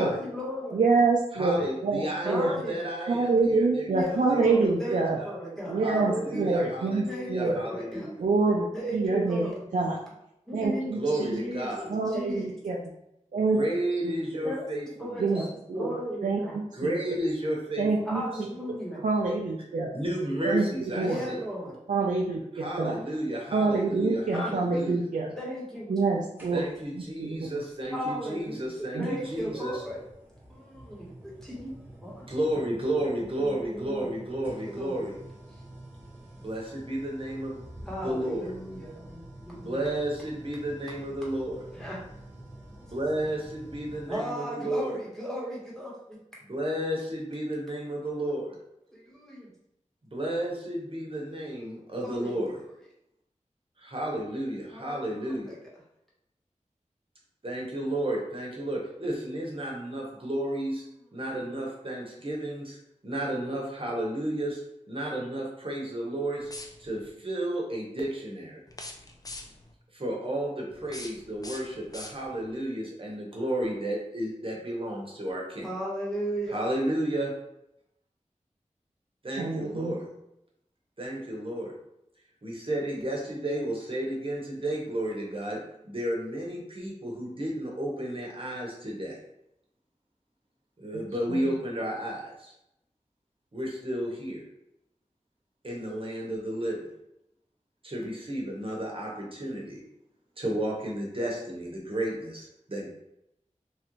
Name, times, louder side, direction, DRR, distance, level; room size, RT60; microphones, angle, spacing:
voice 1, 0.0-0.8 2.2-2.8 3.9-6.6 7.1-8.1 8.7-9.6 10.5-12.5 14.2-14.6 15.0-16.6 18.1-19.0 20.9-21.8 24.3-24.5 25.4-26.1 27.9-30.0 30.5-31.8 32.0-32.2 33.0-33.1 33.4-34.1 34.6-35.1 37.8-39.8 41.7-42.0 44.1-46.2 48.0-48.2 48.9-49.5 51.6-52.4 54.7-55.5 75.6-76.7, equal, 5° left, -5 dB, 1.2 m, -36 dB
voice 2, 0.7-2.5 3.1-5.2 5.7-7.6 8.2-10.0 10.5-11.0 11.3-11.4 11.9-12.8 13.3-13.6 14.0-14.1 15.2-15.4 15.7-16.0 16.2-17.0 17.8-18.2 19.0-19.9 20.4-21.2 21.9-23.0 23.5-25.3 25.9-26.6 27.2-27.5 28.9-29.1 79.4-79.9 91.3-91.4, right 3 dB, 80° right, -2 dB, 0.4 m, -26 dB
voice 3, 1.3-5.3 5.8-8.1 10.9-11.9 13.5-15.5 16.7-17.9 19.9-21.4 22.5-25.1 26.5-29.7 32.2-35.2 36.4-38.5 39.6-41.7 42.8-45.0 46.5-48.5 50.1-52.6 53.8-55.6 57.4-60.9 61.1-62.8 63.0-64.6 64.9-66.5 66.8-68.6 69.9-75.7 76.5-77.3 79.2-80.0 81.0-81.7 82.4-89.2 90.8-92.5 93.5-94.4 95.6-96.8 97.8-99.8 100.4-102.9, right 1 dB, 45° right, -2 dB, 0.9 m, -32 dB
sound 1, 26.4-27.0 28.4-28.5 29.2-44.2, right 1 dB, 15° right, 1.0 m, -48 dB
sound 2, 66.4-67.1 68.7-69.7 70.7-72.6, left 2 dB, 30° left, 0.4 m, -44 dB
3.1 x 2.4 x 3.0 m, 0.81 s
wide cardioid pair, 70°, 13 cm